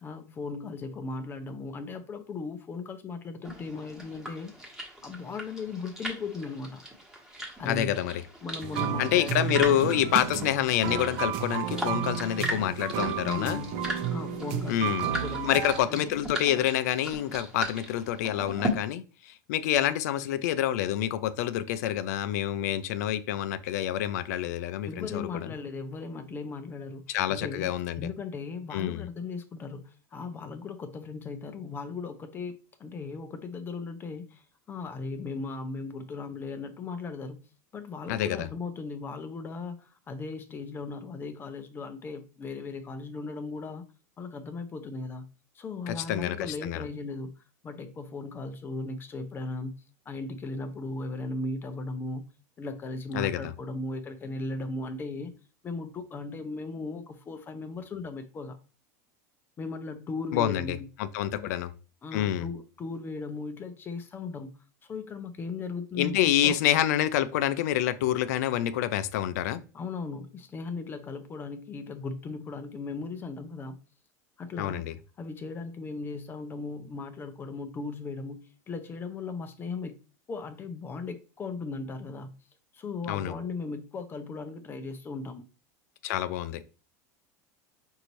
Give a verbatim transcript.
ఆహ్, phone calls ఎక్కువ మాట్లాడడము. అంటే అప్పుడప్పుడు ఫోన్ కాల్స్ మాట్లాడుతుంటే ఏమైతుందంటే, ఆ బాండ్ అనేది గుర్తుండిపోతుందనమాట. అరే! అదే గదా మరి. మనం మొన్న అంటే ఇక్కడ మీరు ఈ పాత స్నేహాలను ఇయన్నీ గూడా కలుపుకోవడానికి ఫోన్ కాల్స్ అనేది ఎక్కువ మాట్లాడుతా ఉంటారు. అవునా? ఆ! ఫోన్ కాల్స్ హ్మ్. మాట్లాడుకోవడము. మరిక్కడ కొత్త మిత్రులతోటి ఎదురైనా గానీ, ఇంకా పాత మిత్రులతోటి అలా ఉన్నా కానీ, మీకు ఎలాంటి సమస్యలైతే ఎదురవ్వలేదు. మీకు కొత్తోళ్ళు దొరికేసారు గదా! మేము మేము చిన్నవయిపోయాం అన్నట్లుగా ఎవరేం మాట్లాడలేదు ఇలాగా మీ ఫ్రెండ్స్ ఎవ్వరేం ఎవరు కూడాను. మాట్లాడలేదు. ఎవ్వరేం అట్లేం మాట్లాడరు. చాలా అంటే చక్కగా ఉందండి. ఎందుకంటే వాళ్ళు హ్మ్. గూడా అర్థం చేసుకుంటారు. ఆ! వాళ్ళకి గూడా కొత్త ఫ్రెండ్స్ అయితారు. వాళ్ళు గూడా ఒకటే అంటే ఒకటే దగ్గర ఉండుంటే ఆ! అరే! మేము ఆహ్, మేము గుర్తురాంలే అన్నట్టు మాట్లాడతారు. బట్ వాళ్ళకి అదే గూడా గదా! అర్థమవుతుంది. వాళ్ళు గూడా అదే స్టేజ్‌లో ఉన్నారు. అదే కాలేజ్‌లో అంటే వేరే వేరే కాలేజ్‌లో ఉండడం గూడా వాళ్ళకి అర్థమైపోతుంది గదా! సో, అలా ఖచ్చితంగాను. అనడానికి వాళ్ళేం ఖచ్చితంగాను. ట్రై చేయలేదు. బట్ ఎక్కువ ఫోన్ కాల్సు నెక్స్ట్ ఎప్పుడైనా ఆ ఇంటికెళ్ళినప్పుడు ఎవరైనా మీట్ అవ్వడము, ఇట్లా కలిసి అదే గదా! మాట్లాడుకోవడము, ఎక్కడికైనా ఎళ్ళడము. అంటే మేము టూ అంటే మేము ఒక నాలుగు, ఐదు మెంబర్స్ ఉంటాం ఎక్కువగా. మేమట్లా టూర్ బావుందండి. వేయడము మొత్తం అంతా కూడాను. ఆ! హ్మ్. టూ టూర్ వేయడము ఇట్లా చేస్తా ఉంటాం. సో, ఇక్కడ మాకేం జరుగుతుందంటే ఇంటే ఈ ఎక్కువ స్నేహాన్ననేది కలుపుకోవడానికి మీరిలా టూర్‌లు కానీ అవన్నీ కూడా వేస్తా ఉంటారా? అవునవును. ఈ స్నేహాన్ని ఇట్లా కలుపుకోవడానికి, ఇట్లా గుర్తుండిపోవడానికి మెమోరీస్ అంటాం కదా! అట్లా అవునండి. అవి చేయడానికి మేము జేస్తా ఉంటాము. మాట్లాడుకోవడము, టూర్స్ వేయడము. ఇట్లా చేయడం వల్ల మా స్నేహం ఎక్కువ అంటే బాండ్ ఎక్కువ ఉంటుందంటారు కదా! సో, ఆ అవును. బాండ్‌ని మేము ఎక్కువ కలపడానికి ట్రై జేస్తూ ఉంటాము. చాలా బావుంది.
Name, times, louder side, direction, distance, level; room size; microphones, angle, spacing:
voice 1, 0.0-4.6 5.0-6.8 7.6-7.9 8.4-9.6 13.2-16.1 24.8-27.7 28.0-37.5 37.7-43.9 44.2-45.2 45.5-47.3 47.6-49.7 50.1-52.2 52.6-55.3 55.6-58.6 59.6-60.9 61.4-61.5 62.0-64.5 64.8-66.6 69.7-73.7 74.4-74.8 75.2-79.9 80.3-82.3 82.7-85.5, left 3 dB, 25° left, 0.5 m, -37 dB
sound 1, 3.4-18.7, equal, 5° right, 1.2 m, -38 dB
voice 2, 7.7-8.2 9.0-13.6 14.7-15.1 15.5-25.3 27.1-28.1 28.7-29.1 38.1-38.4 45.9-46.8 53.1-53.5 60.3-61.7 62.1-62.5 66.0-69.6 74.6-74.9 83.1-83.3 86.0-86.6, left 11 dB, 80° left, 0.4 m, -27 dB
sound 2, 8.5-15.8, right 9 dB, 60° right, 0.7 m, -32 dB
5.5 x 2.6 x 3.0 m
supercardioid pair, 130°, 9 cm